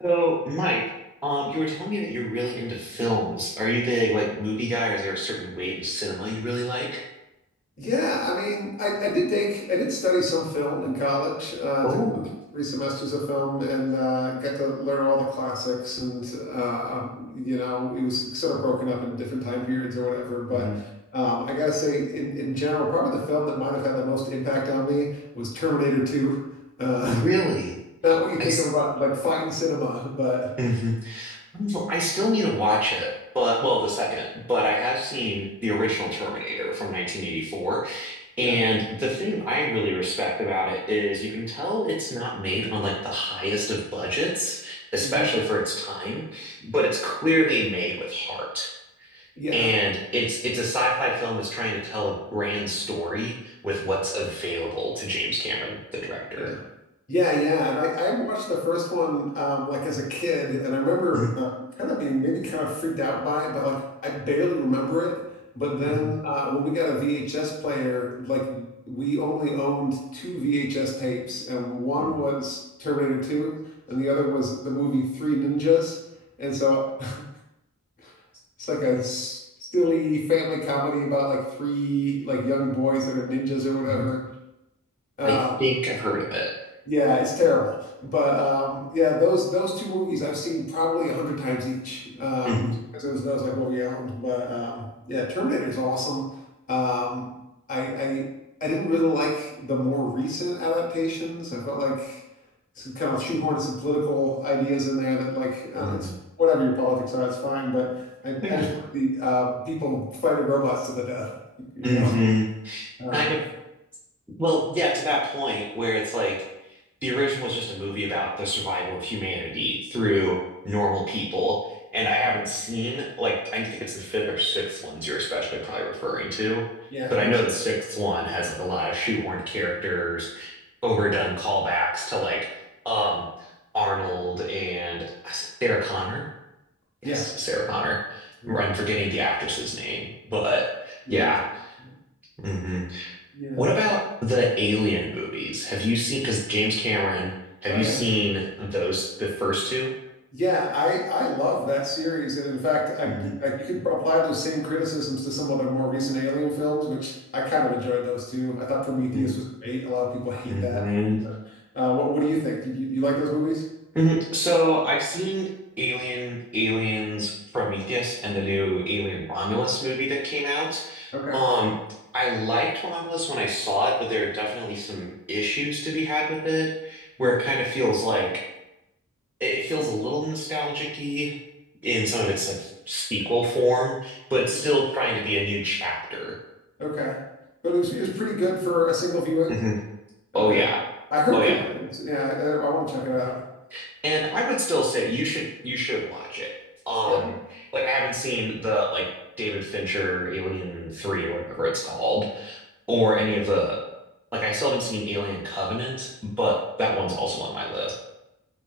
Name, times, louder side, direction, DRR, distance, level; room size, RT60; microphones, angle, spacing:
voice 1, 0.0-0.8 1.2-7.0 11.8-12.3 20.6-20.8 27.1-27.7 28.4-28.6 30.6-33.1 33.3-48.7 49.1-49.2 49.5-56.5 61.1-61.3 65.8-66.1 72.0-72.2 83.9-84.0 85.2-85.3 85.6-86.5 92.5-92.8 105.8-106.1 108.4-108.7 111.8-113.4 114.4-116.4 117.0-120.4 120.6-126.6 127.1-130.6 130.8-132.5 132.9-133.5 133.7-136.2 137.0-141.8 142.4-143.1 143.6-147.3 147.6-149.9 153.0-153.3 159.1-159.3 160.5-161.2 164.0-165.5 165.8-171.7 172.1-178.3 179.4-181.4 181.8-186.4 189.5-189.7 190.3-190.8 191.3-191.6 193.2-193.3 193.7-196.5 196.9-197.3 197.7-199.0 199.4-202.6 202.9-203.8 204.3-206.1 206.4-207.9, equal, 10° right, -5 dB, 0.3 m, -26 dB
voice 2, 7.8-12.1 12.5-26.4 26.8-27.2 28.0-30.5 38.4-38.6 45.0-45.3 49.4-49.7 56.4-56.6 57.1-61.5 61.8-65.2 65.5-73.6 73.9-76.0 76.4-77.2 78.0-78.1 78.6-79.4 79.7-84.2 85.2-85.5 86.9-96.3 96.7-97.3 97.7-98.3 98.6-102.2 102.8-106.1 106.4-111.3 111.7-112.1 113.0-113.3 126.9-127.3 137.0-137.3 138.4-138.6 141.1-141.3 143.3-143.6 147.7-148.0 150.3-160.8 161.2-161.3 161.7-163.6 171.1-171.4 177.2-177.4 184.5-184.6 186.8-187.2 187.6-189.5 190.3-190.6 191.1-193.4 197.1-197.3, left 1 dB, 35° left, -3 dB, 0.6 m, -25 dB
2.7 x 2.4 x 2.2 m, 0.88 s
head